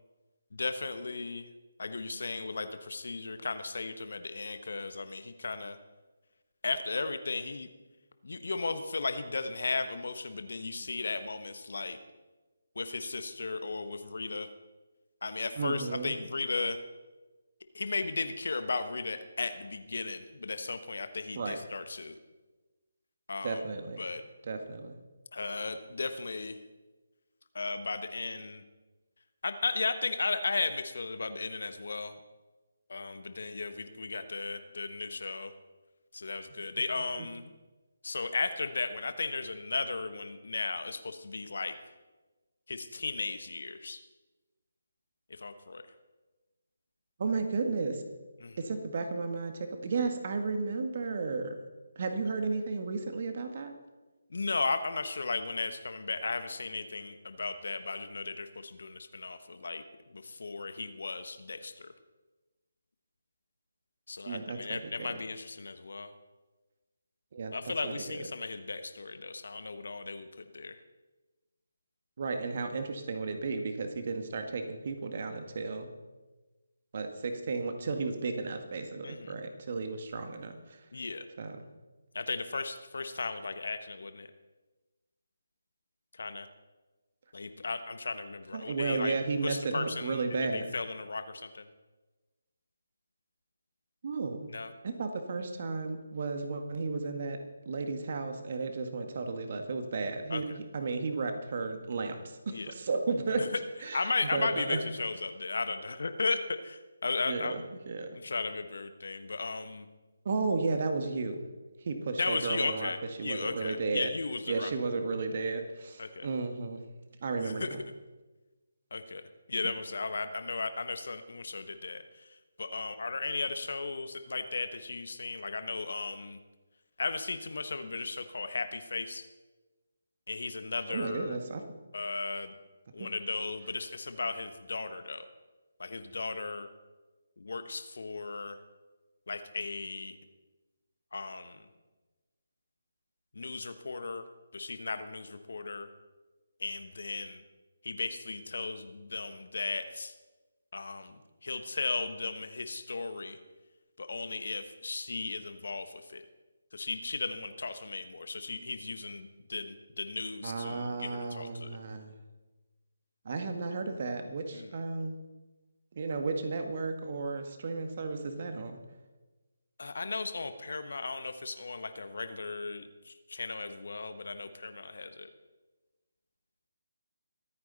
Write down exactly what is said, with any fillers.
definitely, I get what you're saying with like the procedure kind of saved him at the end because I mean he kind of after everything he you you almost feel like he doesn't have emotion, but then you see that moments like with his sister or with Rita. I mean, at first I Mm-hmm. think Rita he maybe didn't care about Rita at the beginning, but at some point I think he did Right. start to. Um, Definitely. but Definitely. uh, definitely uh, by the end. I, I, yeah, I think I, I had mixed feelings about the ending as well. Um, but then yeah, we we got the the new show, so that was good. They um, so after that one, I think there's another one now. It's supposed to be like his teenage years, if I'm correct. Oh my goodness. It's at the back of my mind. Check up. Yes, I remember. Have you heard anything recently about that? No, I, I'm not sure like when that's coming back. I haven't seen anything about that, but I just know that they're supposed to do a spinoff of like before he was Dexter. So I, Yeah, I mean that's gonna that, be that might be good. interesting as well. Yeah, I feel that's like gonna we've be seen some good. of his backstory though, so I don't know what all they would put there. Right, and how interesting would it be because he didn't start taking people down until what, sixteen, what, till he was big enough, basically, Hmm. right? Till he was strong enough. Yeah, So, I think the first first time was like an accident, wasn't it? Kind of like he, I, I'm trying to remember when did he well, yeah, he like push messed the it up person really and then he bad. fell on a rock or something. Oh, No. I thought the first time was when he was in that lady's house and it just went totally left. It was bad. He, Okay. he I mean, he wrecked her lamps. Yeah. So, but, I might I but, might be mixing uh, shows up there. I don't know. I, I, I, yeah, yeah. I'm trying to remember everything, but um, Oh, yeah, that was you. He pushed that that was girl you. on the rock, Okay, but she you. wasn't really Okay, yeah, dead. you was the Yeah, she rock. wasn't really dead. Okay. Hmm. I remember now. Okay. Yeah, that was. I, I know. I, I know. Some one show did that. But um, are there any other shows like that that you've seen? Like I know. Um, I haven't seen too much of it, but there's a show called Happy Face, and he's Oh my another goodness. I, uh one of those. But it's it's about his daughter though. Like his daughter works for like a um news reporter, but she's not a news reporter. And then he basically tells them that um, he'll tell them his story, but only if she is involved with it. Because she, she doesn't want to talk to him anymore. So she, he's using the the news to get her to talk to. uh, I have not heard of that. Which, Mm. um, you know, which network or streaming service is that on? Uh, I know it's on Paramount. I don't know if it's on like a regular channel as well, but I know Paramount has it.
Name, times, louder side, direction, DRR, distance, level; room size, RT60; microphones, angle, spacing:
voice 1, 0.5-1.5 1.8-5.8 6.6-7.7 8.2-12.0 12.7-14.5 15.2-16.8 17.7-22.2 23.3-23.6 24.0-24.2 25.3-26.6 27.5-28.6 29.4-32.1 32.9-35.5 36.1-37.5 38.0-41.8 42.7-44.0 45.3-45.8 48.4-48.6 54.3-59.8 60.1-61.9 64.1-66.1 67.5-70.3 70.5-70.8 79.0-79.3 80.9-81.2 82.1-84.3 86.1-86.5 87.3-89.1 89.4-91.7 94.5-94.7 100.3-100.6 102.5-102.7 103.4-103.5 103.9-106.4 106.6-107.7 108.2-109.9 112.2-114.7 116.0-116.3 117.4-117.7 118.9-119.2 119.5-122.3 122.6-126.4 127.0-129.3 130.3-131.4 131.9-132.5 132.9-135.2 135.8-136.7 137.4-138.6 139.3-140.2 141.1-141.7 143.3-144.2 144.5-145.9 146.6-147.4 147.8-150.1 150.7-153.4 154.0-156.2 156.7-161.8 164.5-164.7 169.8-175.3, left 3 dB, 60° left, 10 dB, 1.2 m, -35 dB
voice 2, 15.6-16.2 21.3-21.6 23.4-24.0 24.4-25.0 47.2-48.0 48.6-51.5 52.0-53.7 64.2-65.2 67.3-68.2 72.2-75.9 76.9-80.8 81.4-81.6 88.5-90.7 94.0-94.5 94.8-97.4 97.7-103.5 103.8-104.8 107.3-108.1 110.3-111.4 111.8-112.9 113.2-114.1 114.5-116.8 117.2-117.8 130.9-131.6 133.0-133.1 160.4-162.1 163.3-165.2 165.9-168.8, right 4 dB, 45° right, 6 dB, 1.8 m, -34 dB
23.5 x 9.5 x 4.1 m, 1.2 s
figure-of-eight pair, 150°, 0 cm